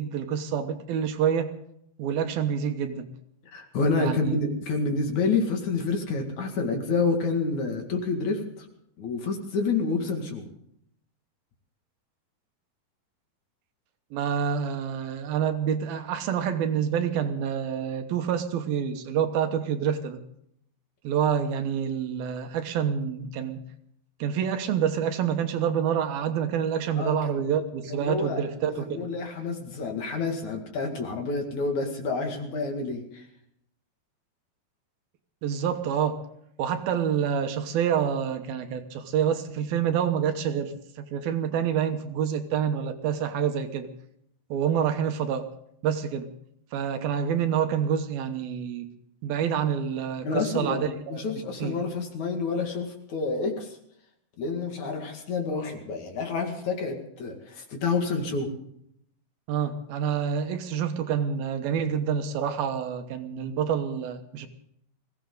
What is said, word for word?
القصة بتقل شوية والأكشن بيزيد جدا هو انا يعني. كان كان بالنسبه لي فاست اند فيرس كانت احسن اجزاء، وكان طوكيو دريفت وفاست سبعة ووبسان شو. ما انا بت... احسن واحد بالنسبه لي كان تو فاست تو فيوريوس اللي هو بتاع طوكيو دريفت ده، اللي هو يعني الاكشن كان كان فيه اكشن، بس الاكشن ما كانش ضرب نار على قد ما كان الاكشن بتاع اه كان العربيات كان والسباقات هو والدريفتات كان هو وكده. اللي هي حماس الحماسه بتاعت العربيات، اللي هو بس بقى عايش بقى يعمل ايه. بالظبط اه. وحتى الشخصيه كان- كانت شخصيه بس في الفيلم ده، وما جاتش غير في في فيلم تاني باين في الجزء الثامن ولا التاسع حاجه زي كده، وهم رايحين الفضاء بس كده. فكان عاجبني ان هو كان جزء يعني بعيد عن انا القصه اصلا العاديه ما شفتش اصلا ولا بكتير. فاست ناين ولا شفت اكس، لان مش عارف، حاسس ان انا بواخد بقى يعني. اخر حاجه شفتها كانت بتاع هوبسون شو. اه انا اكس شفته كان جميل جدا الصراحه. كان البطل مش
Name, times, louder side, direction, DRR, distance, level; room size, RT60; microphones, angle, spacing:
voice 1, 0.0-1.5 2.0-3.1 4.0-4.4 14.1-20.2 21.0-23.6 24.2-29.1 35.4-36.2 36.6-43.9 44.5-45.5 45.8-46.3 46.7-48.9 49.2-51.3 51.6-51.7 59.5-64.5, right 8 dB, 75° right, 7 dB, 2.9 m, -27 dB
voice 2, 3.5-8.7 9.0-10.5 26.9-27.4 27.9-28.5 28.8-33.2 50.2-53.8 54.4-58.5, left 4 dB, 55° left, 3 dB, 3.1 m, -28 dB
21.5 x 16.5 x 3.9 m, 0.72 s
omnidirectional pair, 4.4 m